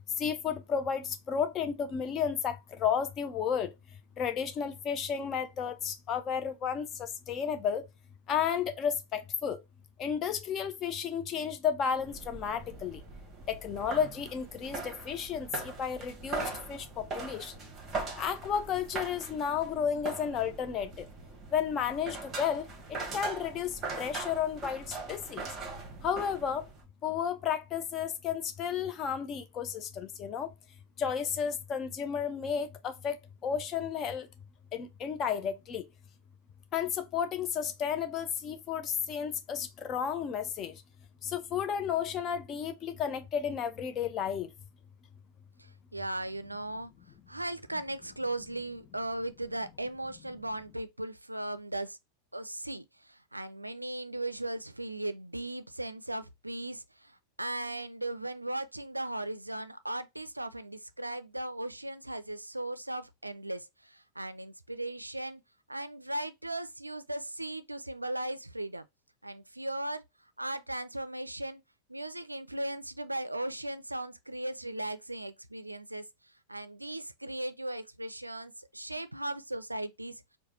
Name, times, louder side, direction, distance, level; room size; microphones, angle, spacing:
voice 1, 0.2-3.7 4.2-7.8 8.3-9.6 10.0-13.0 13.5-17.5 18.2-21.1 21.5-22.7 23.1-25.5 26.0-26.6 27.0-30.5 31.0-33.2 33.4-34.3 34.7-35.8 36.7-40.7 41.2-44.5, left 7 dB, 30° left, 0.5 m, -32 dB
sound 1, 11.9-26.8, right 3 dB, 25° right, 1.0 m, -41 dB
voice 2, 45.6-46.9 47.3-52.0 52.3-65.4 65.7-68.8 69.2-70.0 70.4-71.6 71.9-76.0 76.5-80.2, right 1 dB, 85° right, 0.3 m, -37 dB
4.7 x 2.2 x 2.6 m
figure-of-eight pair, 90°, 0 cm